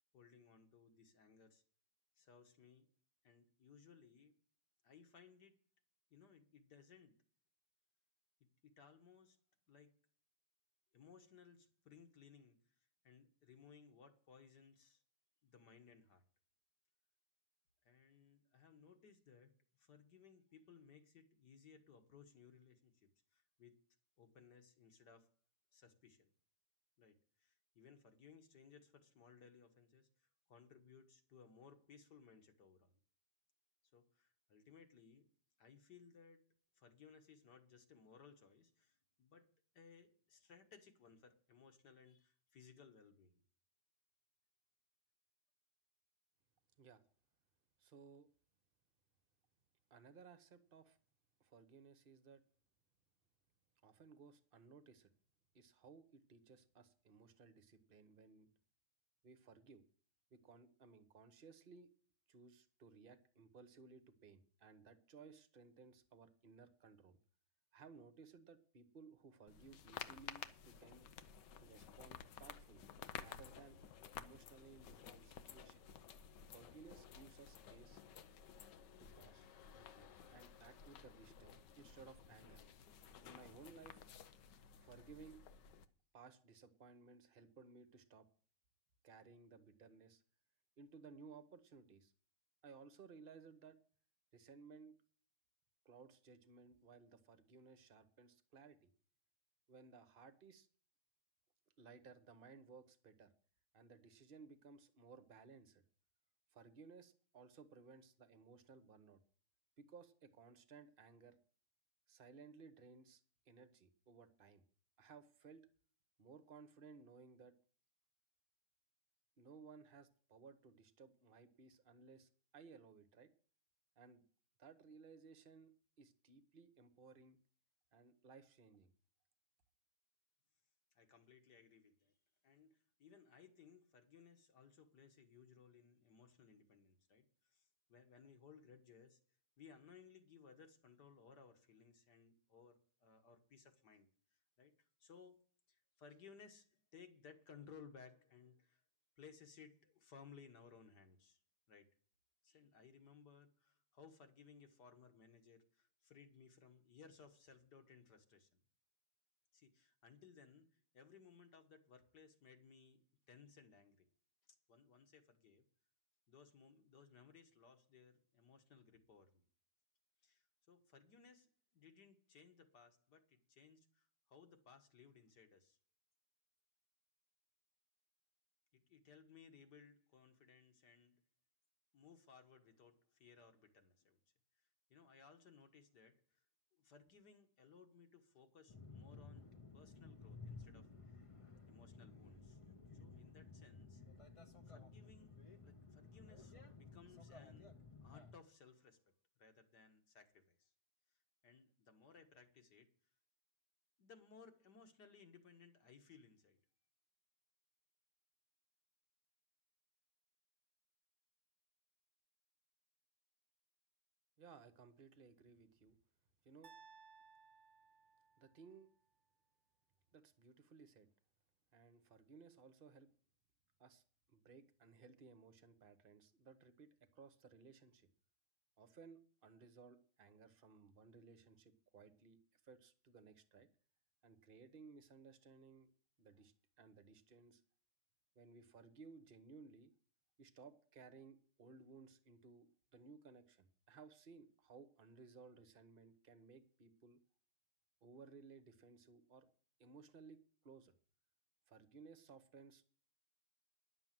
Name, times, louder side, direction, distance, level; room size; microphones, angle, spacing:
voice 1, 0.1-1.6 2.2-2.9 3.2-4.4 4.8-5.6 6.1-7.2 8.4-9.4 9.7-9.9 10.9-12.6 13.0-15.0 15.4-16.2 17.8-19.5 19.8-23.8 24.2-25.3 25.7-26.3 27.0-33.0 33.9-35.3 35.6-39.5 39.7-43.4 130.9-132.2 132.4-139.2 139.6-144.1 144.6-148.8 149.2-151.4 151.7-151.9 152.4-158.6 159.5-164.1 164.7-165.6 166.3-169.5 170.2-175.8 178.7-181.2 181.9-184.2 184.9-186.4 186.7-190.9 191.6-192.6 193.0-194.0 194.7-197.7 198.0-199.0 199.4-200.7 201.4-202.9 204.0-206.6, left 6 dB, 70° left, 2.0 m, -63 dB
voice 2, 47.8-48.3 49.9-51.0 51.4-52.4 53.8-55.1 55.5-58.5 59.2-59.8 60.3-61.9 62.3-67.2 67.7-71.1 71.6-72.9 73.2-73.8 74.1-75.8 76.5-78.0 79.0-82.6 83.2-84.0 84.8-85.4 86.1-88.3 89.0-90.2 90.8-92.1 92.6-93.8 94.3-95.0 95.8-98.9 99.7-100.7 101.8-103.3 103.7-105.8 106.5-109.2 109.8-111.4 112.1-113.2 113.5-114.6 115.0-115.7 116.2-117.5 119.4-123.3 124.0-124.2 124.6-125.7 126.0-127.4 127.9-128.9 214.4-215.9 216.4-216.7 218.4-218.9 220.1-221.1 221.7-223.1 223.8-224.0 224.3-228.1 228.8-233.7 234.2-235.9 236.2-237.6 238.4-239.9 240.4-247.2 248.0-249.5 249.8-250.9 251.7-252.8, right 5 dB, 40° right, 1.0 m, -60 dB
sound 1, 69.5-85.9, left 8 dB, 90° left, 1.4 m, -55 dB
sound 2, 188.7-198.3, left 4 dB, 30° left, 0.6 m, -56 dB
sound 3, 216.6-218.8, right 5 dB, 60° right, 0.8 m, -64 dB
10.5 x 7.1 x 7.5 m
omnidirectional pair, 1.8 m